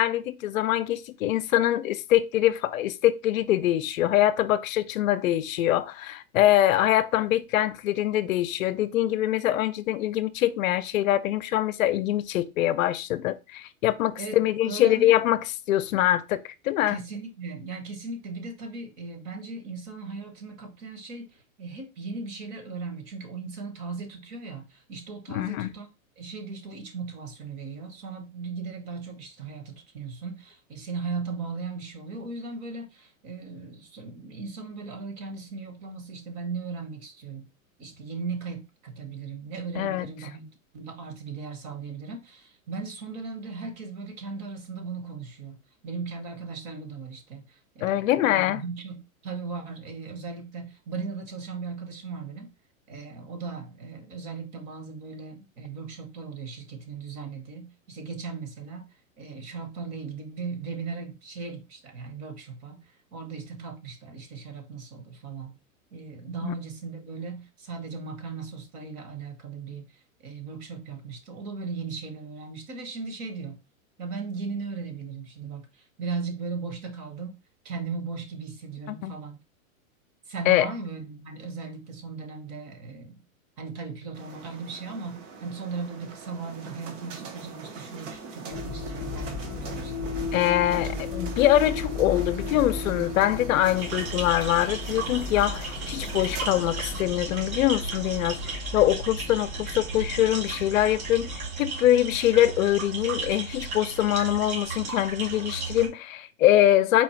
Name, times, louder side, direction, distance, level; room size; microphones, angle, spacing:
voice 1, 0.0-15.4 15.7-17.0 25.3-25.7 39.8-40.1 47.8-48.6 66.4-66.5 79.0-79.1 80.5-80.7 90.3-101.3 101.6-107.0, left 13 dB, 70° left, 0.6 m, -24 dB
voice 2, 14.2-15.2 16.9-25.9 26.2-37.5 37.8-40.5 40.7-45.6 45.8-52.5 52.9-58.9 59.2-62.8 63.1-65.6 65.9-73.6 74.0-77.4 77.6-79.4 80.3-83.2 83.6-90.0, right 4 dB, 35° right, 1.2 m, -37 dB
sound 1, 84.1-98.6, right 5 dB, 55° right, 1.1 m, -43 dB
sound 2, 88.5-101.5, left 4 dB, 10° left, 0.5 m, -35 dB
sound 3, 93.7-105.9, right 4 dB, 80° right, 1.9 m, -35 dB
4.4 x 2.5 x 4.4 m
supercardioid pair, 150°, 42 cm